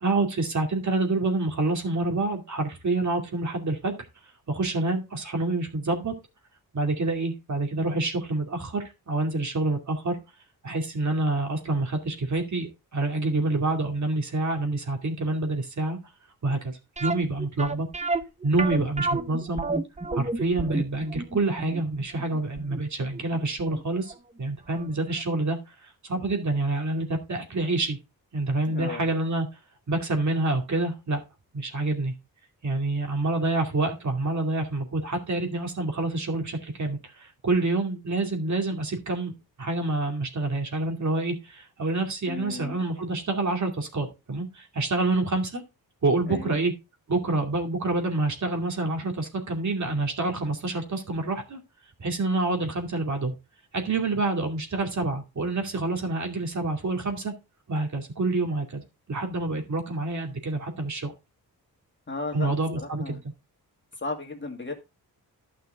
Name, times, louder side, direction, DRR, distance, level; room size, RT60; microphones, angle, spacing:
voice 1, 0.0-4.0 4.5-6.1 6.7-10.2 10.6-16.0 16.4-17.9 18.4-19.6 20.1-28.0 28.3-29.5 29.9-31.2 31.5-32.1 32.6-39.3 39.6-45.6 46.0-46.7 47.1-51.6 52.0-53.3 53.7-57.3 57.7-58.8 59.1-61.1 62.3-63.2, right 2 dB, 50° right, 3 dB, 2.5 m, -27 dB
sound 1, 17.0-23.8 24.1-24.2 24.8-24.9 25.2-25.3, right 3 dB, 20° right, 0.7 m, -30 dB
voice 2, 28.7-29.1 42.3-42.8 46.3-46.6 62.1-63.2 64.0-64.7, left 3 dB, 30° left, 3 dB, 2.1 m, -35 dB
12.5 x 5.9 x 3.7 m, 0.25 s
wide cardioid pair, 135°, 37 cm